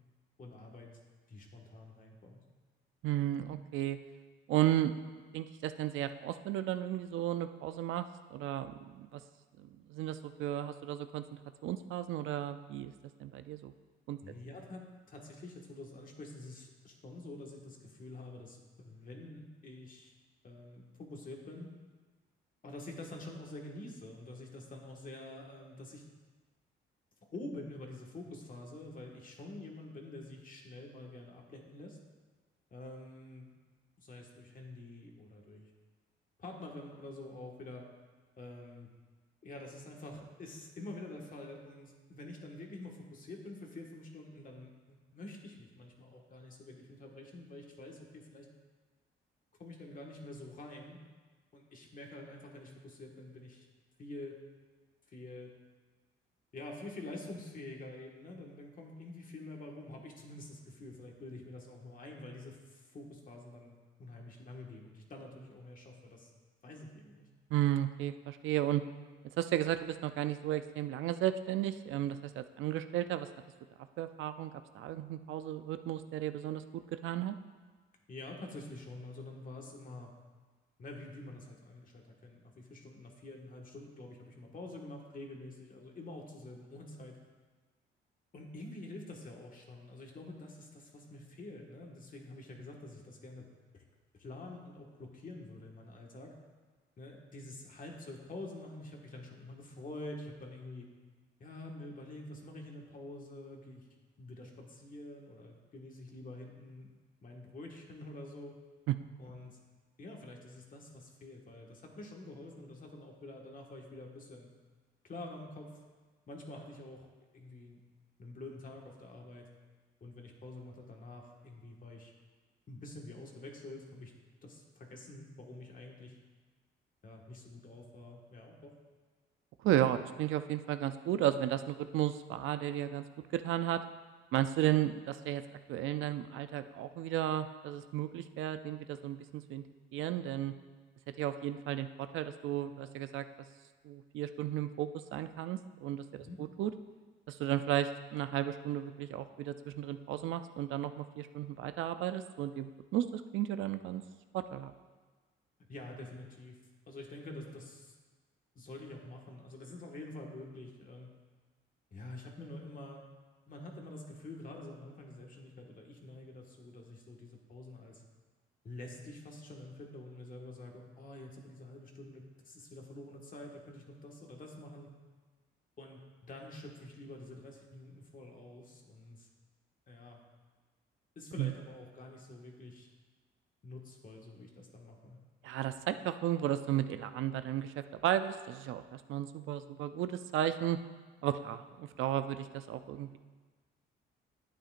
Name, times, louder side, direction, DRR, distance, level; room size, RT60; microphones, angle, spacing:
voice 1, 0.4-0.9 1.3-2.4 14.2-20.1 20.4-21.7 22.6-26.0 27.3-32.0 32.7-33.5 34.0-35.7 36.4-37.9 38.4-38.9 39.4-48.5 49.6-51.0 51.5-53.7 54.0-54.4 55.1-55.5 56.5-66.3 66.6-67.3 78.1-80.1 80.8-87.2 88.3-93.4 93.7-93.9 94.1-96.3 97.0-100.9 101.4-103.9 104.2-106.9 107.2-108.6 109.2-109.6 110.0-114.5 115.0-115.8 116.3-117.8 118.2-119.5 120.0-122.1 122.7-124.1 124.4-126.1 127.0-128.7 146.2-146.4 155.7-156.6 156.9-157.9 158.5-161.1 161.9-163.1 163.5-168.0 168.6-174.9 175.8-179.3 179.9-180.2 181.1-182.9 183.6-185.2, left 2 dB, 45° left, 1 dB, 1.6 m, -47 dB
voice 2, 3.0-4.0 4.5-4.9 5.3-9.2 9.6-11.2 11.6-12.9 13.2-13.7 14.1-14.2 67.5-68.8 69.4-73.3 74.0-77.3 108.9-109.0 129.6-133.0 133.3-133.8 134.3-135.4 135.7-139.6 139.9-140.5 141.2-143.3 143.8-146.0 146.4-146.7 147.3-154.0 154.3-154.7 181.4-181.5 185.4-190.8 191.2-193.2, right 12 dB, 80° right, 11 dB, 0.4 m, -34 dB
11.0 x 8.9 x 2.5 m, 1.4 s
cardioid pair, 90°, 20 cm